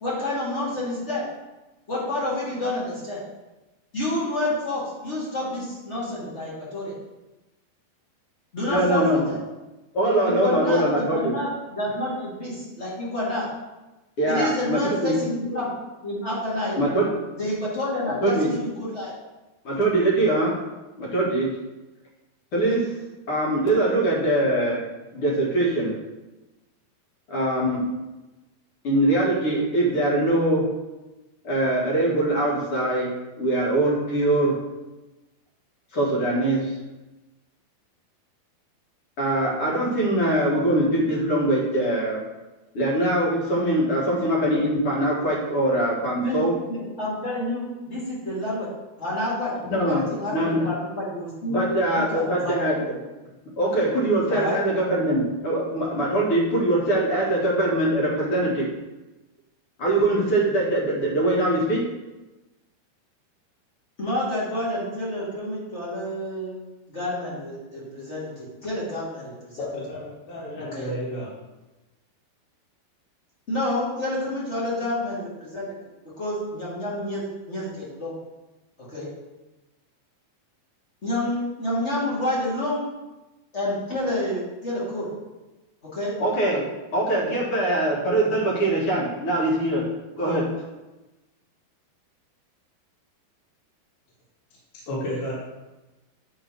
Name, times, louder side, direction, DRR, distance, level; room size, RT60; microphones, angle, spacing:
voice 1, 0.0-1.2 1.9-3.2 3.9-6.9 8.5-9.4 10.2-13.5 14.3-15.7 16.0-16.8 17.3-19.1 46.2-48.7 49.0-52.8 54.3-54.6 64.0-66.6 66.9-69.6 70.7-70.9 73.5-75.7 76.2-78.1 78.8-79.1 81.0-82.8 83.5-85.1 85.9-86.1, left 1 dB, 25° left, -7 dB, 1.5 m, -29 dB
voice 2, 8.7-9.2 9.9-11.3 14.2-15.1 16.8-17.2 18.2-18.5 19.6-20.6 21.0-21.5 22.5-22.9 23.3-24.8 25.1-25.9 27.3-27.9 28.8-30.7 31.4-33.1 33.4-34.6 35.9-36.7 39.2-42.2 42.7-46.5 49.7-50.0 50.3-50.7 51.5-52.8 53.6-58.7 59.8-61.8 86.2-86.6 86.9-89.8 90.2-90.5, right 1 dB, 45° left, -4 dB, 2.1 m, -22 dB
voice 3, 69.6-71.3 94.7-95.3, equal, 70° left, -8 dB, 3.3 m, -32 dB
11.0 x 3.9 x 4.8 m, 1.1 s
omnidirectional pair, 4.4 m